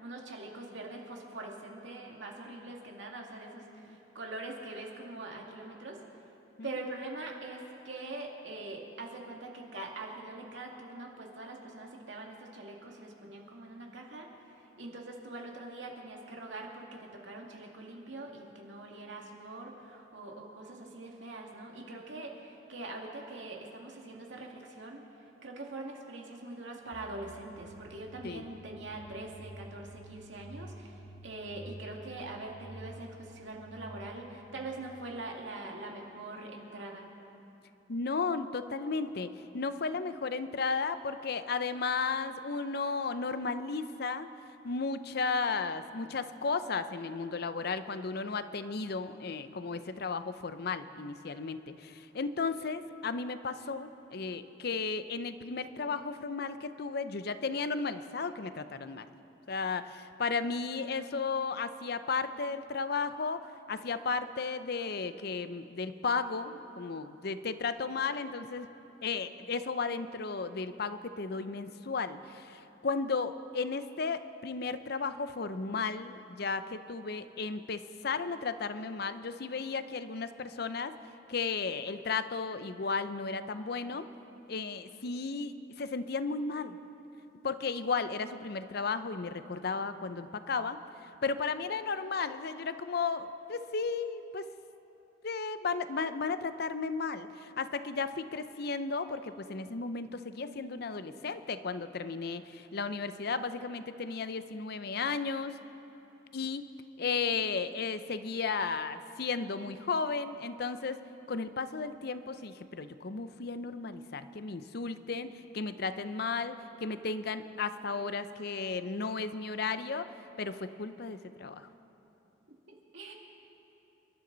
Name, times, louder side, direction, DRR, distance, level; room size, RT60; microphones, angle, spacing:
voice 1, 0.0-6.0 6.6-14.3 14.5-37.1 122.7-123.1, right 2 dB, 85° right, 0 dB, 2.2 m, -43 dB
sound 1, 26.9-34.7, right 1 dB, 35° left, 3.0 m, -50 dB
voice 2, 37.9-44.3 44.6-59.0 59.5-68.7 69.0-80.9 81.3-84.1 84.5-86.8 87.4-90.8 91.2-94.5 95.2-105.5 106.3-106.6 107.0-111.0 111.3-120.1 120.4-121.7, left 4 dB, 60° left, 12 dB, 0.6 m, -34 dB
27.5 x 12.5 x 4.0 m, 2.9 s
head